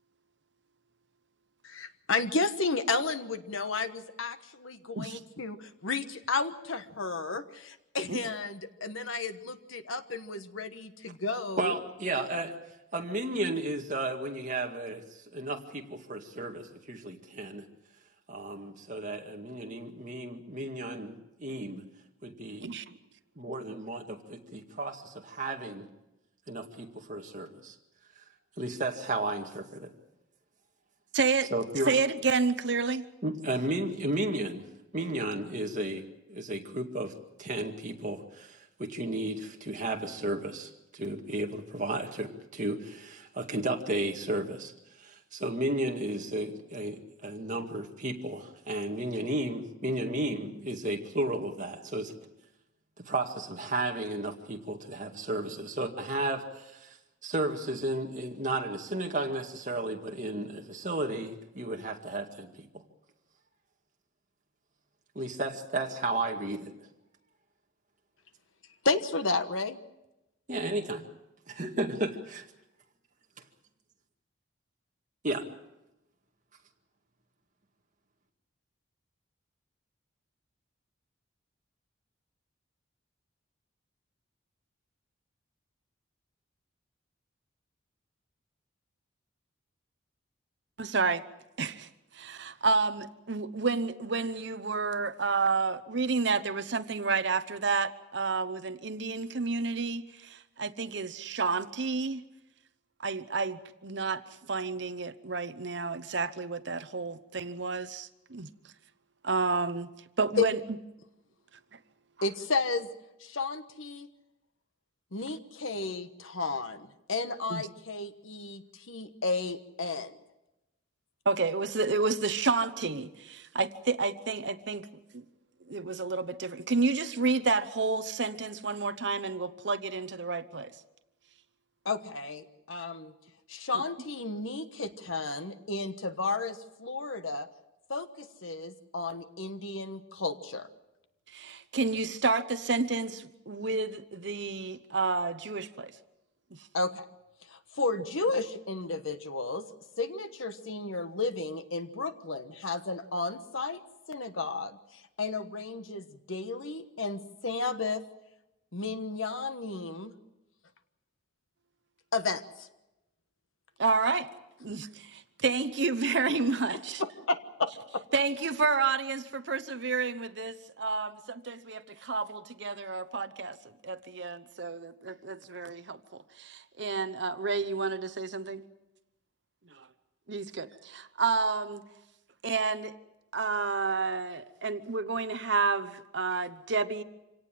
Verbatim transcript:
I'm guessing Ellen would know I was actually going to reach out to her, and and then I had looked it up and was ready to go. Well, yeah, uh, a minion is uh, when you have uh, enough people for a service. It's usually ten. Um, so that a minyanim, minyanim would be more than one. The, the process of having enough people for a service. At least that's how I interpret it. Say it. So say it again clearly. A, min, a minyan, minyan is a is a group of ten people, which you need to have a service to be able to provide to to uh, conduct a service. So minyan is a, a, a number of people, and minyanim, minyanim is a plural of that. So it's the process of having enough people to have services. So to have services in, in not in a synagogue necessarily, but in a facility, you would have to have ten people. At least that's that's how I read it. Thanks for that, Ray. Yeah, anytime. Yeah. I'm sorry. um, when when you were uh, reading that, there was something right after that uh, with an Indian community. I think is Shanti. I, I'm not finding it right now exactly what that whole thing was. Um, but It, when, it says Shanti Niketan, N I K E T A N. okay, it was the, it was the Shanti. I think I think I think it was a little bit different. Can you just read that whole sentence one more time, and we'll plug it into the right place? Okay. Um, Shanti Niketan in Tavares, Florida, focuses on Indian culture. Can you start the sentence with the uh, Jewish place? Okay. For Jewish individuals, Signature Senior Living in Brooklyn has an on-site synagogue and arranges daily and Sabbath minyanim events. All right. Thank you very much. Thank you for our audience for persevering with this. Um, sometimes we have to cobble together our podcast at, at the end, so that, that, that's very helpful. And uh, Ray, you wanted to say something? No. He's good. Um, and uh, and we're going to have uh, Debbie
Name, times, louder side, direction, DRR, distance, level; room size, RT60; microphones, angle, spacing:
voice 1, 1.6-11.7 68.8-69.8 110.4-110.5 112.2-112.9 113.2-114.1 115.1-120.1 131.8-133.1 133.5-137.5 137.9-140.7 146.7-147.1 147.5-149.7 150.0-153.8 154.1-158.0 158.7-160.1 162.1-162.7 167.0-168.0, left 3 dB, 85° left, 10 dB, 1.3 m, -32 dB
voice 2, 11.6-12.6 12.9-17.6 18.3-21.8 22.2-22.7 23.4-25.9 26.5-27.7 28.6-29.9 31.5-31.9 33.2-34.6 34.9-37.1 37.4-44.7 45.0-52.1 53.0-57.0 57.2-62.7 65.2-66.7 70.5-71.0 71.5-72.1 75.2-75.5, right 1 dB, 40° right, 3 dB, 2.1 m, -33 dB
voice 3, 22.6-23.0 31.1-31.5 31.9-33.1 90.8-91.2 91.6-91.9 92.1-102.2 103.0-104.2 104.5-108.5 109.2-109.9 110.2-110.6 117.5-117.6 121.2-124.9 125.1-125.2 125.7-130.7 141.3-145.9 163.8-164.3 164.6-167.0 168.1-173.6 173.8-178.6 179.7-179.9 180.3-181.8 182.4-183.0 183.3-187.0, right 4 dB, 60° right, 13 dB, 0.9 m, -30 dB
26.5 x 17.5 x 7.6 m, 0.94 s
head